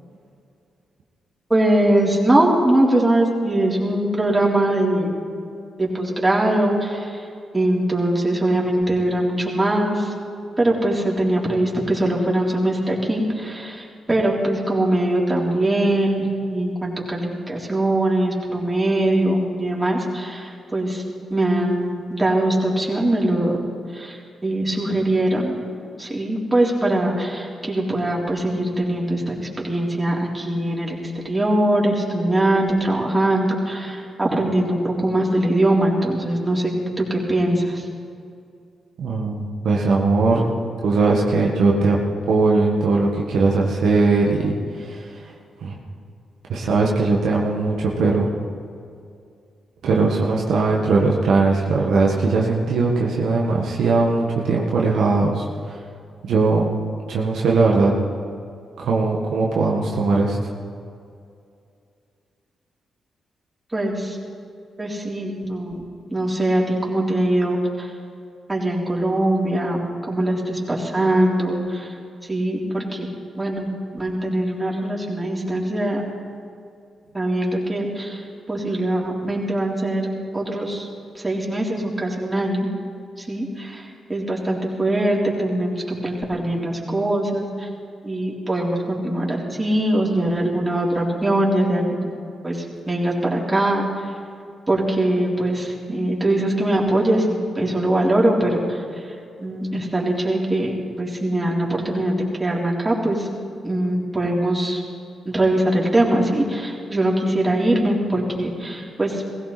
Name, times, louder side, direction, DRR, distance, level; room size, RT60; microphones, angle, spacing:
voice 1, 1.5-5.2 5.8-7.3 7.5-10.1 10.6-21.0 21.3-23.6 23.9-25.5 26.0-37.9 63.7-64.2 64.8-65.8 66.1-67.9 68.5-71.9 72.3-73.1 73.4-76.0 77.1-80.1 80.3-80.9 81.1-82.7 83.2-87.7 88.0-92.1 92.4-94.1 94.7-99.1 99.4-103.3 103.6-104.8 105.2-109.2, right 1 dB, 20° right, -3 dB, 4.0 m, -22 dB
voice 2, 39.0-40.5 40.8-42.0 42.3-45.3 45.6-45.8 46.5-48.3 49.8-55.8 56.2-56.7 57.1-57.9 58.8-60.4, right 3 dB, 75° right, -2 dB, 1.6 m, -19 dB
18.5 x 16.0 x 4.3 m, 2.4 s
supercardioid pair, 55°, 0 cm